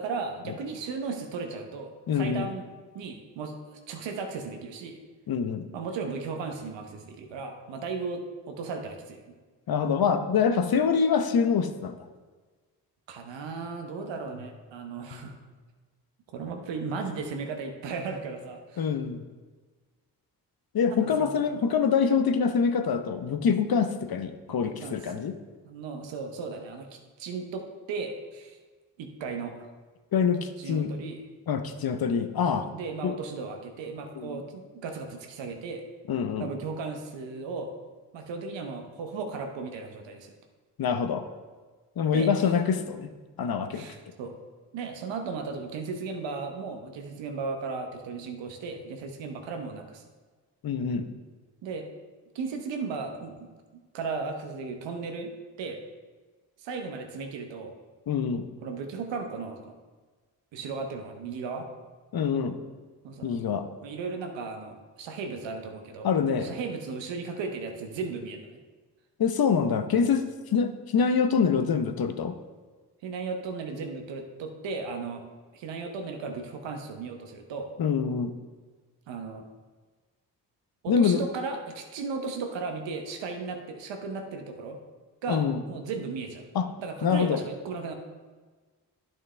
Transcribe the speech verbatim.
から逆に収納室取れちゃうと階段にも直接アクセスできるし、うんうんまあ、もちろん武器保管室にもアクセスできるから、まあ、だいぶ落とされたらきついよね。なるほど。まあやっぱセオリーは収納室なんだかな。どうだろうね。あのこのマップマジで攻め方いっぱいあるからさ。うんえ他の攻め他の代表的な攻め方だと武器保管室とかに攻撃する感じの。そうそうだね。あのキッチン取っていっかいのいっかいのキッチンを取りあキッチンを取りあで、まあ、落とし戸を開けて、まあ、ここをガツガツ突き下げて、うんうんまあ、武器保管室を、まあ、基本的にはもうほぼ空っぽみたいな状態にすると。なるほど。もう居場所なくすとね穴を開けるってそうでその後また建設現場も建設現場から適当に進行して建設現場からもなくす。うんうん、で建設現場からアクセスできるトンネルって最後まで詰め切ると、うんうん、この武器保管庫の後ろ側っていうのは右側、うんうん、右側いろいろなんかあの遮蔽物あると思うけどあるね。遮蔽物の後ろに隠れてるやつ全部見えるのね。えそうなんだ。建設避難用トンネルを全部取ると避難用トンネル全部取る取ってあの避難用トンネルから武器保管室を見ようとすると、うんうん、あの落とし戸からキッチンの落とし戸から見て視界になってる四角になってるところがもう全部見えちゃう、うん、あだから隠れる場所が一個もなくなる。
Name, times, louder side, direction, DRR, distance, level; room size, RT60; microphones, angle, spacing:
voice 1, 0.0-2.7 2.9-5.0 5.7-9.3 13.1-15.4 16.3-18.9 20.9-21.6 24.5-25.3 25.6-28.6 29.0-29.7 30.6-31.2 32.5-35.8 36.4-37.7 38.1-40.3 42.1-42.5 43.7-44.4 44.7-50.0 51.6-51.9 52.3-53.4 53.7-55.3 55.6-55.8 56.6-57.8 58.6-59.7 60.5-61.7 63.0-63.4 63.8-66.1 66.4-68.6 73.0-75.2 75.5-77.7 79.1-79.5 80.8-84.8 85.2-86.5 86.8-87.9, right 4 dB, 80° right, 5 dB, 1.0 m, -36 dB
voice 2, 2.1-2.5 5.3-5.7 9.7-11.9 15.1-15.2 18.8-19.2 20.7-25.4 30.1-30.9 31.5-32.7 33.0-33.1 34.2-34.4 36.1-36.5 40.8-41.3 42.0-43.1 43.4-43.9 50.6-51.1 58.1-58.5 62.1-62.6 63.2-63.7 66.0-66.5 69.2-70.2 70.5-72.4 77.8-78.3 80.9-81.3 85.3-85.6 86.5-86.7 87.0-87.4, left 6 dB, 55° left, 8 dB, 0.8 m, -25 dB
10.5 x 5.9 x 3.3 m, 1.4 s
supercardioid pair, 40°, 43 cm